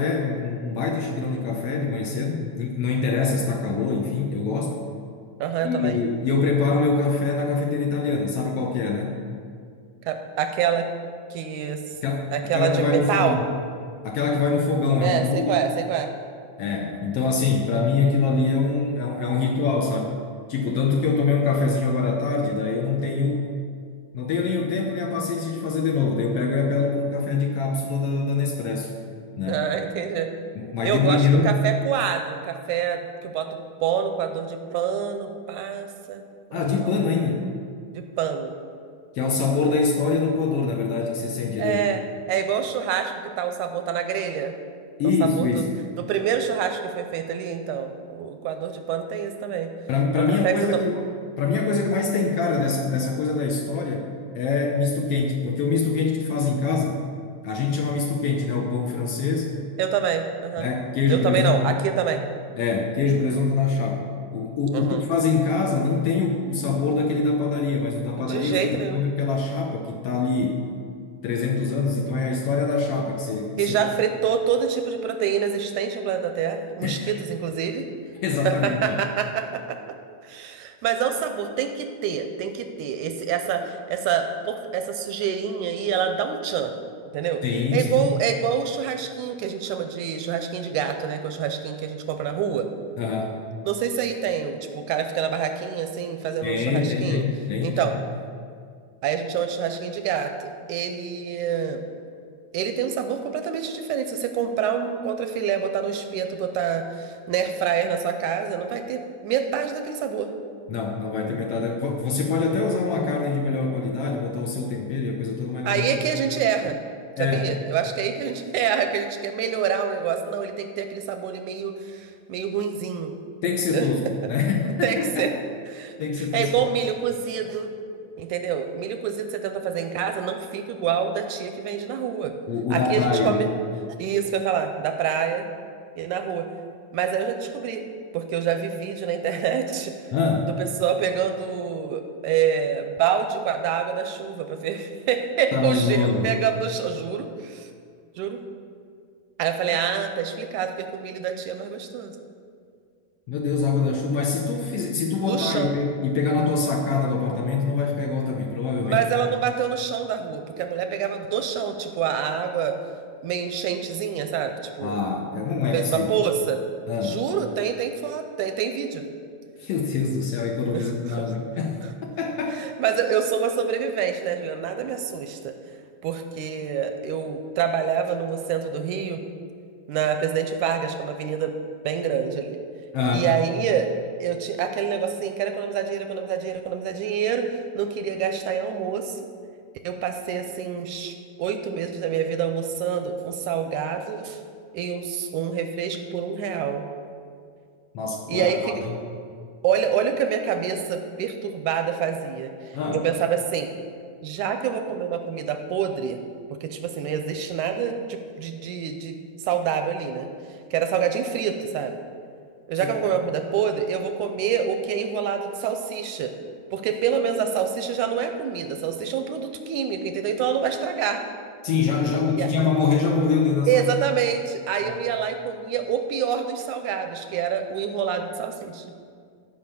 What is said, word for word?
É um baita xicrão de café de manhã cedo. Não interessa se está calor, enfim, eu gosto. Aham, eu também. E, e eu preparo meu café na cafeteira italiana, sabe qual que é, né? Ca- Aquela que. Aquela, Aquela aquela que de vai no metal. fogão. Aquela que vai no fogão, né? É, sei qual é, sei qual é. É, então assim, pra mim aquilo ali é um, é um, é um ritual, sabe? Tipo, tanto que eu tomei um cafezinho agora à tarde, daí eu não tenho, não tenho nem o tempo nem a paciência de fazer de novo. Daí eu pego e bebo um café de cápsula da, da Nespresso, né? Ah, entendi. Mas de Eu gosto do manhã, café coado, café que eu boto pó no coador de pano, passa, ah, de pano ainda, de pano. que é o sabor da história do coador, na verdade, que você sente dele. É, é igual o churrasco que tá, o sabor tá na grelha. É o Isso, sabor isso. do, do primeiro churrasco que foi feito ali, então. O coador de pano tem isso também. Para para O mim, a café que coisa que, eu para mim, a coisa que mais tem cara dessa, dessa coisa da história é misto quente, porque o misto quente que tu faz em casa, a gente chama misto quente, né? O pão francês, Eu também. Aham. né? Eu Queijo, também não. presunto, Aqui também. é, queijo, presunto na chapa. O, o, o que tu Uhum. faz em casa não tem o sabor daquele da padaria, mas o da De padaria você jeito nenhum. come aquela chapa que tá ali trezentos anos, então é a história da chapa que você, que E já você... fritou todo tipo de proteína existente no planeta Terra, mosquitos inclusive. Exatamente. Mas é o sabor, tem que ter, tem que ter. Esse, essa, essa, por- essa sujeirinha aí, ela dá um tchan, entendeu? Tem, É igual, sim. é igual o churrasquinho que a gente chama de churrasquinho de gato, né? Que é o churrasquinho que a gente compra na rua. Aham. Não sei se aí tem, tipo, o cara fica na barraquinha assim, fazendo um Tem, tem, churrasquinho. tem, tem. Então, aí a gente chama de churrasquinho de gato. Ele, ele tem um sabor completamente diferente. Se você comprar um contrafilé, botar no espeto, botar na air fryer na sua casa, não vai ter metade daquele sabor. Não, não vai ter metade. Você pode até usar uma carne de melhor qualidade, botar o seu tempero e a coisa toda, mas não Aí é que a vai. gente erra, sabia? É, Eu acho que é aí que a gente erra, que a gente quer melhorar o negócio. Não, ele tem que ter aquele sabor ali meio, meio ruinzinho. tem que ser tosco, né? Tem que ser. Tem que ser É igual tosco. milho cozido, entendeu? Milho cozido você tenta fazer em casa, não fica igual o da tia que vende na rua. O, o da Aqui a gente praia, come né? isso que eu ia falar, da praia e na rua. Mas aí eu já descobri, porque eu já vi vídeo na internet do Ah, pessoal pegando é, balde com a- da água da chuva pra ver tá o gelo zoando. pegando no chão, juro, juro. Aí eu falei, ah, tá explicado porque com o milho da tia é mais gostoso. Meu Deus, água da chuva. Mas se tu, fizer, se tu No botar e, chão. pe- e pegar na tua sacada do apartamento, não vai ficar igual também, provavelmente. Mas ela não bateu no chão da rua, porque a mulher pegava do chão, tipo, a água meio enchentezinha, sabe? Tipo, Ah, não é fez uma possível. poça. Ah, Juro, tem, tem foto, tem, tem vídeo. meu Deus do céu, economiza com nada. Mas eu, eu sou uma sobrevivente, né, Juliana? Nada me assusta. Porque eu trabalhava no centro do Rio, na Presidente Vargas, que é uma avenida bem grande ali. E Ah, aí eu tinha aquele negócio assim, quero economizar dinheiro, economizar dinheiro, economizar dinheiro, não queria gastar em almoço. Eu passei assim uns oito meses da minha vida almoçando um salgado e um, um refresco por um real. nossa, que E aí, barato, que, hein? olha, olha o que a minha cabeça perturbada fazia. Eu Ah, pensava assim, já que eu vou comer uma comida podre, porque tipo assim, não existe nada de, de, de- de saudável ali, né? Que era salgadinho frito, sabe? Já que eu vou comer uma sim. comida podre, eu vou comer o que é enrolado de salsicha. Porque pelo menos a salsicha já não é comida, a salsicha é um produto químico, entendeu? Então ela não vai estragar. Sim, já, já, o E que tinha pra morrer já morreu dentro da sacada. Exatamente. Aí eu ia lá e comia o pior dos salgados, que era o enrolado de salsicha.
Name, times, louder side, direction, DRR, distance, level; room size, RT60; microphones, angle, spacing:
voice 1, 0.0-4.7 5.6-9.2 12.0-13.4 14.0-15.5 16.6-20.2 20.5-23.4 24.1-28.9 29.4-29.6 30.5-31.5 36.5-37.4 39.1-41.8 45.0-45.7 49.9-51.0 51.4-54.1 54.3-57.0 57.4-59.5 60.6-61.7 62.6-70.6 71.2-73.7 76.8-77.2 78.2-79.0 87.4-88.1 93.0-93.3 96.4-98.0 110.7-116.0 117.2-117.5 123.4-125.3 126.0-126.5 132.5-133.5 140.1-140.5 145.5-146.3 153.3-159.0 164.8-166.1 166.9-167.2 169.6-172.6 182.9-183.3 197.9-198.9 202.7-203.0 221.6-223.8 224.9-225.0, left 4 dB, 90° left, 1 dB, 1.3 m, -24 dB
voice 2, 5.4-6.0 10.1-10.9 11.3-11.8 12.3-13.4 15.0-16.1 21.0-21.1 29.5-30.3 30.8-36.2 36.5-36.9 37.9-38.5 41.6-42.0 42.3-44.5 45.2-45.7 46.0-49.7 50.2-50.8 59.8-60.7 61.1-62.2 64.7-65.0 68.2-69.0 73.6-77.9 78.4-79.8 80.2-86.7 87.1-87.4 87.7-92.7 93.7-97.2 97.6-98.0 99.0-101.8 102.5-110.3 115.6-116.8 117.2-123.1 123.7-123.9 124.8-125.3 125.7-127.7 128.2-132.3 132.7-133.5 134.0-135.5 136.0-136.5 136.9-137.9 138.1-140.0 140.5-147.7 148.2-148.4 149.4-152.2 155.3-155.7 158.8-162.8 163.2-165.0 165.7-166.6 167.0-169.1 170.7-171.3 172.6-175.6 176.0-179.2 179.9-181.5 181.8-182.6 183.1-183.9 184.2-189.2 189.8-194.4 194.7-196.9 198.3-198.7 199.6-203.7 204.2-206.2 206.5-209.2 209.4-210.3 210.7-212.0 212.7-216.3 216.7-221.2 222.4-222.5 223.7-228.9, right 8 dB, 80° right, 7 dB, 1.8 m, -26 dB
12.5 x 5.4 x 6.9 m, 2.2 s
omnidirectional pair, 4.0 m